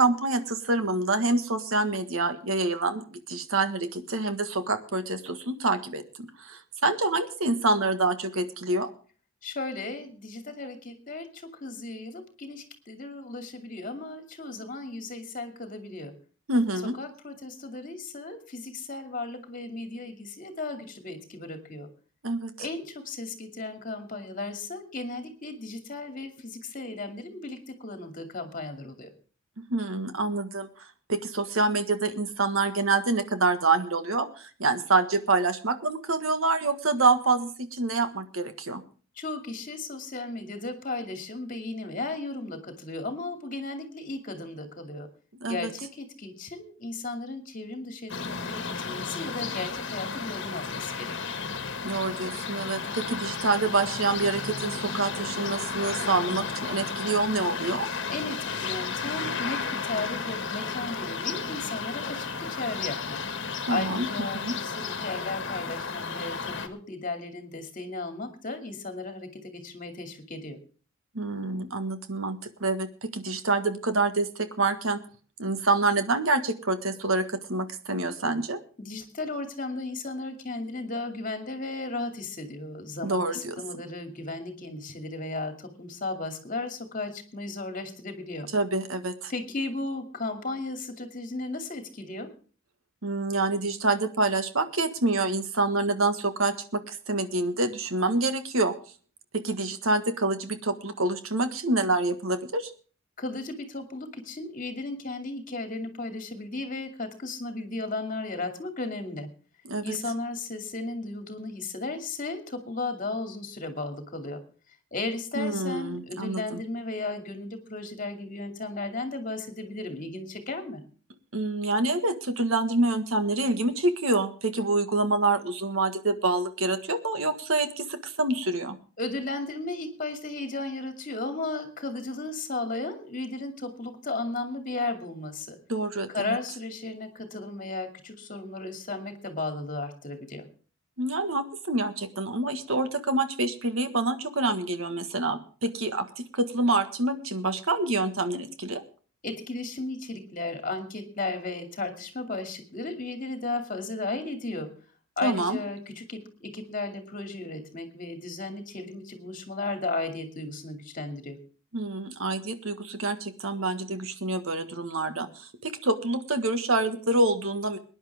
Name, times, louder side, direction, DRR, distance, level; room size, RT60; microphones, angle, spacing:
voice 1, 0.0-8.9 16.5-16.9 22.2-22.5 29.7-30.7 31.1-38.8 45.4-45.7 51.8-57.9 63.7-64.1 64.4-64.5 71.1-75.0 75.4-78.6 83.0-83.5 88.5-89.3 93.0-98.7 99.3-102.7 109.7-110.0 115.3-116.6 121.3-128.8 135.7-136.4 141.0-148.8 155.2-155.6 161.7-167.8, right 2 dB, 85° right, 9 dB, 1.6 m, -27 dB
voice 2, 9.4-16.1 17.0-21.9 22.6-29.1 39.2-45.1 45.5-51.3 58.1-63.2 63.7-70.6 78.8-88.5 89.3-92.3 103.2-109.3 109.8-114.4 114.9-120.8 129.0-135.6 136.1-140.5 149.2-154.7 155.2-161.4, left 2 dB, 40° left, 6 dB, 2.4 m, -35 dB
sound 1, 48.1-66.7, left 5 dB, 60° left, 1.6 m, -33 dB
22.5 x 10.5 x 3.5 m, 0.39 s
head